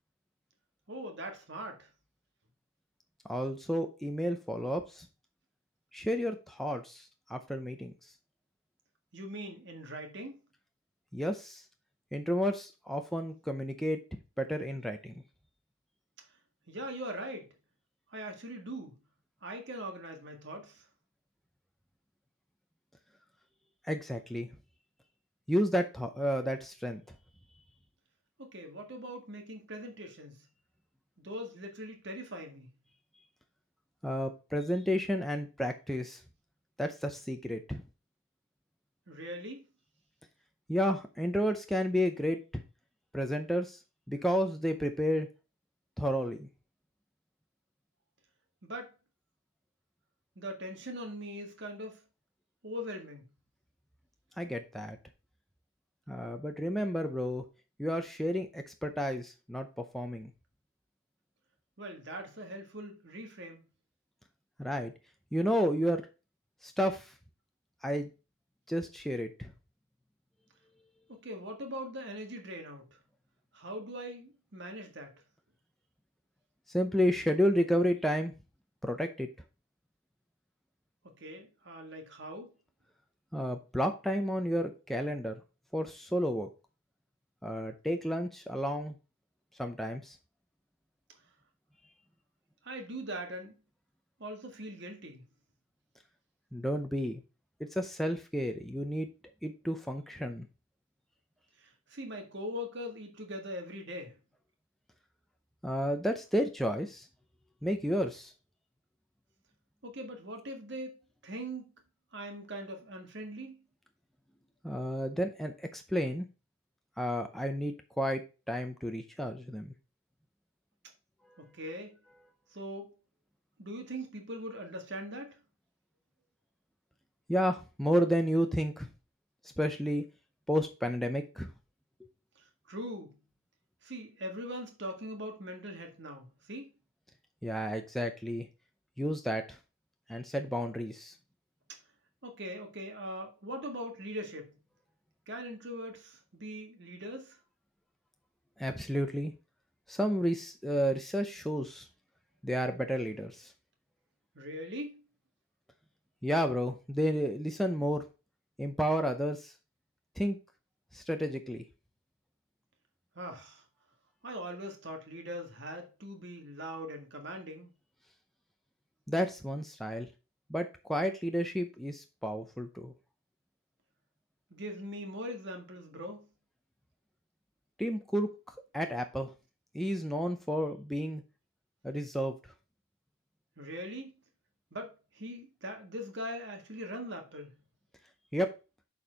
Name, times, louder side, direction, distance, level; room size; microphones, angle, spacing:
voice 1, 0.9-1.9 9.1-10.4 16.7-17.5 18.1-19.0 19.4-20.8 28.4-30.5 31.2-32.7 39.1-39.7 48.6-48.9 50.4-52.0 52.6-53.2 61.8-63.7 71.1-72.9 73.5-75.1 81.0-82.5 92.6-93.6 94.2-95.2 101.6-104.2 109.8-111.7 112.1-113.6 121.4-122.0 122.5-122.9 123.6-125.4 132.4-133.2 133.8-136.7 142.2-144.6 145.3-147.4 154.3-155.0 163.2-163.6 164.2-167.7 174.5-176.2 183.6-184.2 184.7-187.6, equal, 55° right, 1.7 m, -41 dB
voice 2, 3.3-5.1 5.9-7.9 11.1-11.6 12.1-14.0 14.4-15.1 23.8-24.5 25.5-27.0 34.0-36.2 36.8-37.8 40.7-42.6 43.1-43.8 44.1-45.3 46.0-46.5 54.4-55.0 56.1-57.4 57.8-60.3 64.6-64.9 65.3-66.0 66.6-67.1 67.8-68.1 68.7-69.5 76.7-78.3 78.8-79.3 83.3-85.3 85.7-86.5 87.4-89.0 89.6-90.2 96.5-97.2 97.7-99.1 99.4-100.5 105.6-107.1 107.6-108.3 114.6-116.3 117.0-118.2 118.5-119.7 127.3-128.9 129.6-130.0 130.5-131.5 137.4-138.5 139.0-139.6 140.1-141.1 148.6-149.3 149.9-151.9 152.4-153.5 156.2-158.0 158.6-159.5 160.2-160.4 160.9-161.6 169.1-170.1 170.5-172.9 177.8-179.3 179.7-181.2 181.8-182.3 188.3-188.5, equal, ahead, 0.6 m, -31 dB
7.2 x 4.4 x 5.1 m
head